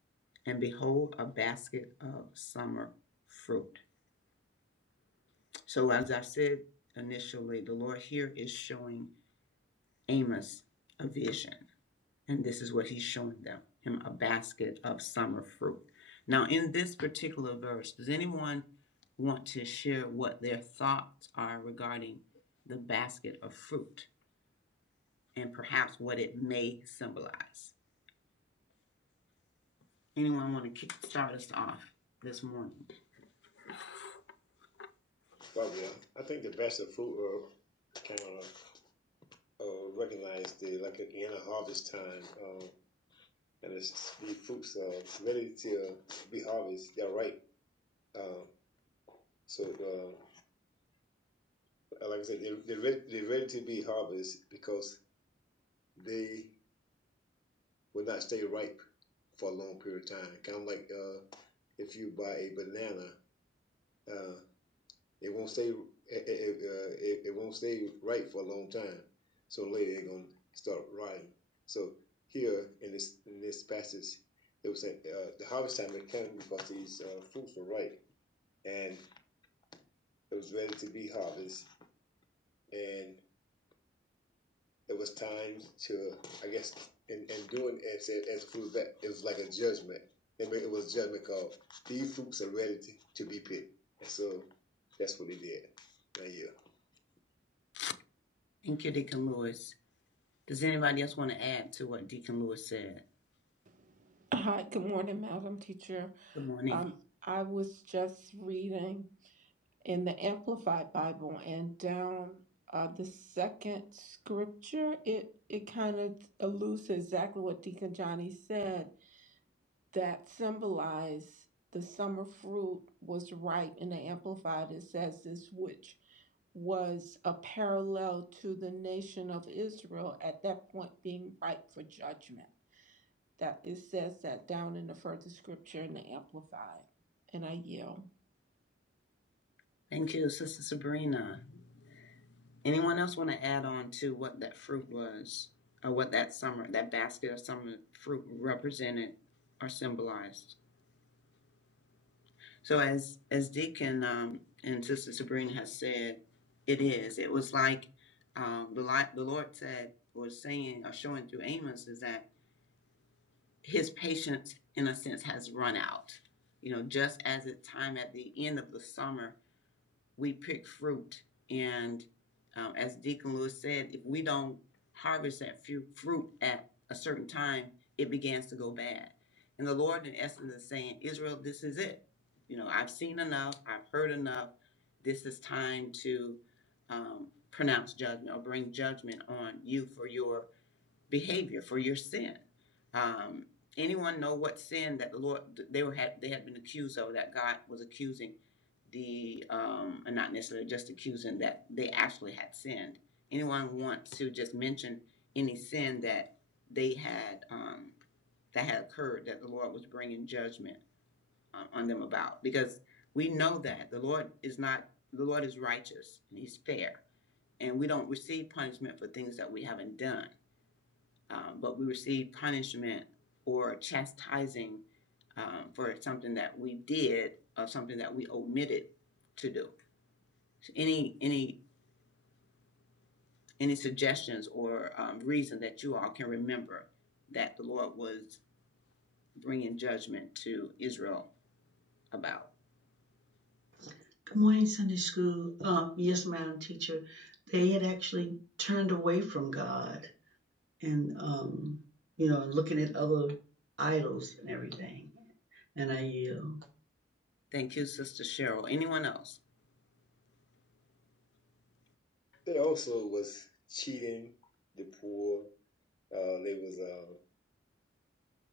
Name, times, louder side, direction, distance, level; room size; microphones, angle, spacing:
voice 1, 0.5-2.9 3.3-3.7 5.7-6.6 7.0-9.1 10.1-10.6 11.0-11.6 12.3-18.6 19.2-21.0 21.3-22.2 22.7-24.1 25.4-27.7 30.2-31.9 32.2-33.3 33.6-34.2 34.8-34.9 97.7-97.9 98.6-99.7 100.5-103.0 106.3-106.8 139.9-145.5 145.8-149.1 149.6-150.4 152.4-156.2 156.7-157.8 158.3-159.9 160.1-162.2 163.6-166.2 166.6-169.3 170.2-171.2 171.5-172.0 172.6-174.6 174.9-176.6 176.9-177.7 178.0-179.1 179.6-182.0 182.5-184.5 185.0-186.4 186.9-190.5 191.1-192.4 192.9-193.5 193.8-198.3 198.9-203.0 203.3-205.0 205.3-206.3 206.7-207.9 208.5-210.8 211.5-212.7 213.1-214.8 215.1-216.9 217.6-220.3 221.3-223.0 223.5-224.8 225.4-228.9 229.4-229.7 230.6-231.5 233.6-236.8 237.3-238.3 239.4-241.3 242.1-242.5 257.5-259.4, left 4 dB, 75° left, 0.6 m, -36 dB
voice 2, 35.4-37.5 37.9-38.8 39.6-42.7 43.1-43.3 43.6-47.4 48.1-48.5 49.1-49.2 49.5-50.3 52.0-55.0 56.0-56.5 57.9-58.9 59.4-61.5 61.8-63.1 64.1-64.4 65.2-69.0 69.5-71.3 71.7-71.9 72.3-74.2 74.6-77.9 78.6-79.1 80.3-81.8 82.7-83.1 84.9-90.0 90.4-93.6 94.0-94.5 95.0-96.5 262.5-264.3 264.7-265.5 266.1-267.2, left 2 dB, 25° left, 0.9 m, -39 dB
voice 3, 104.3-106.4 106.7-106.9 107.2-109.0 109.8-112.4 112.7-119.3 119.9-121.3 121.7-126.2 126.5-132.5 133.4-136.8 137.3-138.1, right 2 dB, 45° right, 0.9 m, -38 dB
voice 4, 244.3-250.0 250.8-251.8 252.2-253.3 253.8-255.1 255.8-256.6, equal, 90° right, 2.1 m, -32 dB
6.4 x 5.9 x 3.3 m
head